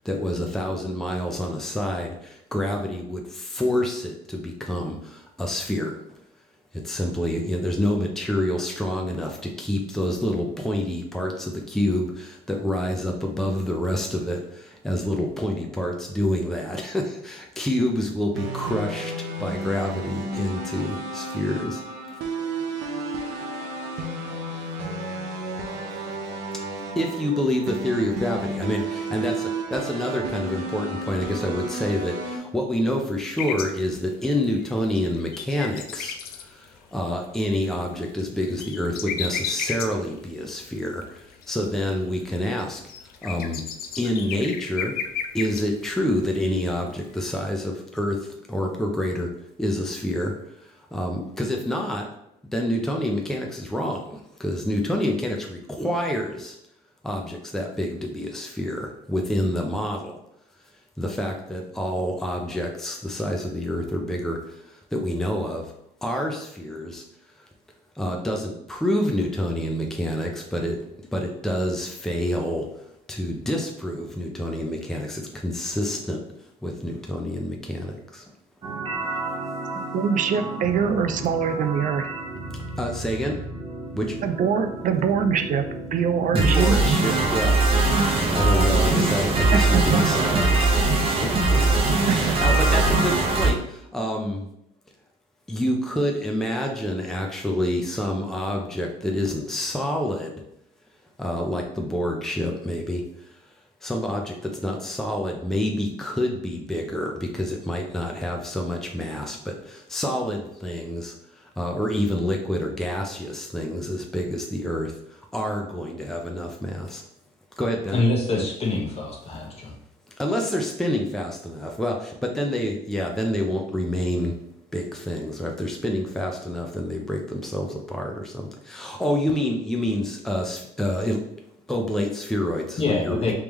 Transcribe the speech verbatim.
that was a thousand miles on a side, gravity would force it to become a sphere. It's simply, you know, there's no material strong enough to keep those little pointy parts of the cube that rise up above the rest of it as little pointy parts doing that. Cubes will be crushed by gravity into spheres. If you believe the theory of gravity, I mean, and that's a, that's another kind of important point. I guess I would say that what we know for sure is that in Newtonian mechanics, uh, any object as big as the Earth would necessarily be a sphere. So then we can ask, um, in nature, is it true that any object the size of Earth or, or greater is a sphere? Because um, if not, then Newtonian mechanics is wrong, because Newtonian mechanics requires objects that big to be a sphere within the model. The fact that all objects the size of the Earth or bigger that we know of are spheres uh, doesn't prove Newtonian mechanics, but it, but it does fail to disprove Newtonian mechanics. It's consistent with Newtonian mechanics. Is the ship bigger or smaller than the Earth? Uh, say again? Which? The Borg, the Borg ship, B O R G. Borg ship, yeah. I don't know. Is that uh, but that's a good point. Um, you could imagine actually some object that isn't solid, uh, like the Borg ship maybe. Some object that's not solid maybe could be bigger because it might not have so much mass, but solid things, Uh, or even liquid or gaseous things as big as the Earth are going to have enough mass. Go ahead, Ben. Unless they're spinning fast, perhaps, John. Unless they're spinning fast enough. Well, but then they, yeah, then they won't remain big things. Or if they're spinning fast enough, then they break themselves apart or something. Oh, you mean you mean uh, uh, oblate spheroids? Yeah, they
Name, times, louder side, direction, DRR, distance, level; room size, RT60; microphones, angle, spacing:
voice 1, 0.1-6.0 6.8-19.1 19.4-21.8 27.0-36.2 36.9-41.2 41.5-42.8 43.2-43.6 43.9-44.9 45.3-48.2 48.5-49.3 49.6-50.3 50.9-52.1 52.5-56.5 57.0-60.2 61.0-64.4 64.9-65.7 66.0-67.0 68.0-70.8 71.1-72.7 73.1-76.2 76.6-78.2 82.8-83.3 83.9-84.2 86.3-90.9 91.2-91.6 92.0-94.4 95.5-100.3 101.2-103.0 103.8-104.3 104.6-111.1 111.6-114.9 115.3-117.0 117.6-118.0 120.2-124.3 124.7-131.2 131.7-133.3, left 1 dB, ahead, 1 dB, 0.5 m, -27 dB
sound 1, 18.3-32.4, right 2 dB, 90° right, 0.6 m, -32 dB
sound 2, 33.4-47.4, left 7 dB, 65° left, 0.5 m, -34 dB
sound 3, 78.6-93.5, right 2 dB, 35° right, 0.8 m, -23 dB
voice 2, 79.7-82.1 84.2-85.6 85.9-86.8 89.5-89.6 89.9-90.4 92.1-92.3, right 7 dB, 50° right, 7 dB, 0.4 m, -23 dB
voice 3, 117.9-119.7 132.8-133.3, left 2 dB, 35° left, -1 dB, 1.0 m, -25 dB
3.5 x 3.3 x 3.0 m, 0.78 s
cardioid pair, 110°, 17 cm